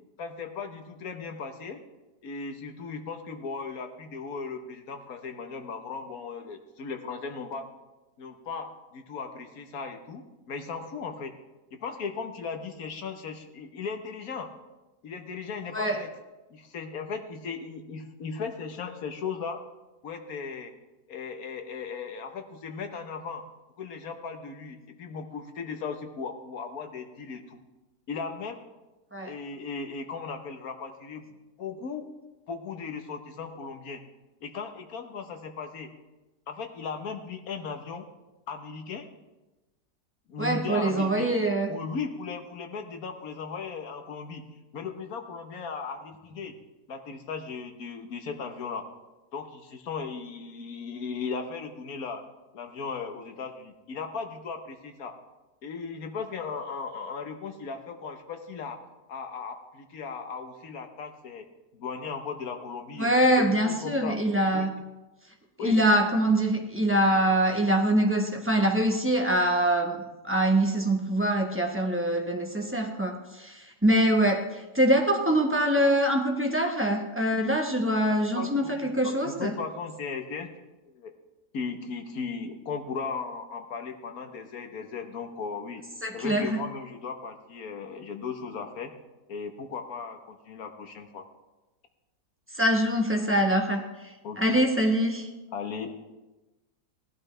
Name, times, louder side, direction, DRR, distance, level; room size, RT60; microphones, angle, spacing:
voice 1, 0.2-1.8 2.2-7.7 8.2-11.4 11.7-14.5 15.0-16.1 16.5-19.6 20.0-20.7 21.1-23.4 23.8-27.6 28.1-28.6 29.3-31.3 31.6-32.1 32.5-34.0 34.4-35.9 36.5-38.0 38.5-39.1 40.3-41.3 41.7-44.4 44.7-46.5 46.9-48.9 49.3-52.2 52.5-55.2 55.6-58.8 59.1-61.4 61.7-63.1 63.4-64.2 64.5-64.7 65.6-65.8 78.4-80.5 80.9-81.1 81.5-85.8 86.1-88.9 89.3-91.2 94.2-94.5 95.5-96.0, left 5 dB, 65° left, 6 dB, 1.5 m, -37 dB
voice 2, 40.4-41.7 63.0-64.8 65.6-79.5 86.0-86.6 92.5-95.3, right 1 dB, 10° right, 2 dB, 1.0 m, -24 dB
16.5 x 12.0 x 3.3 m, 1.1 s
omnidirectional pair, 1.7 m